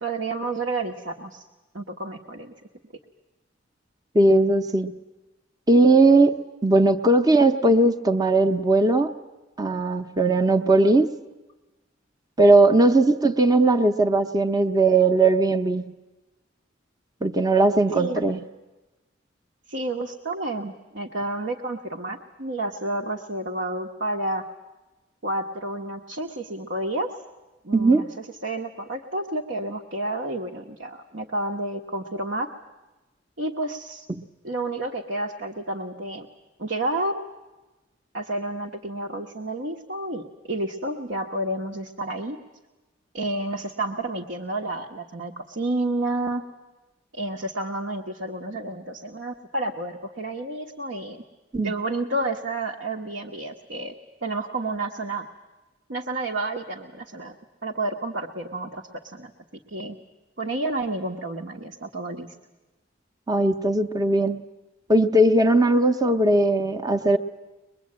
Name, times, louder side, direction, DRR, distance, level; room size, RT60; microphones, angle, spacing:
voice 1, 0.0-1.5 1.7-2.5 17.9-18.2 19.7-24.4 25.2-27.1 27.6-28.1 28.4-32.5 33.4-34.1 34.4-36.3 36.6-37.2 38.1-42.4 43.1-46.4 47.1-51.2 51.6-53.9 54.2-55.3 55.9-57.4 57.6-59.3 59.7-60.0 60.4-62.3, right 2 dB, 70° right, 2 dB, 1.3 m, -30 dB
voice 2, 4.1-4.9 5.7-9.1 9.6-11.1 12.4-15.9 17.2-18.4 27.7-28.1 34.2-34.3 51.5-51.7 63.3-64.4 64.9-67.2, right 2 dB, 20° right, 6 dB, 0.8 m, -19 dB
23.0 x 22.0 x 8.7 m, 1.1 s
head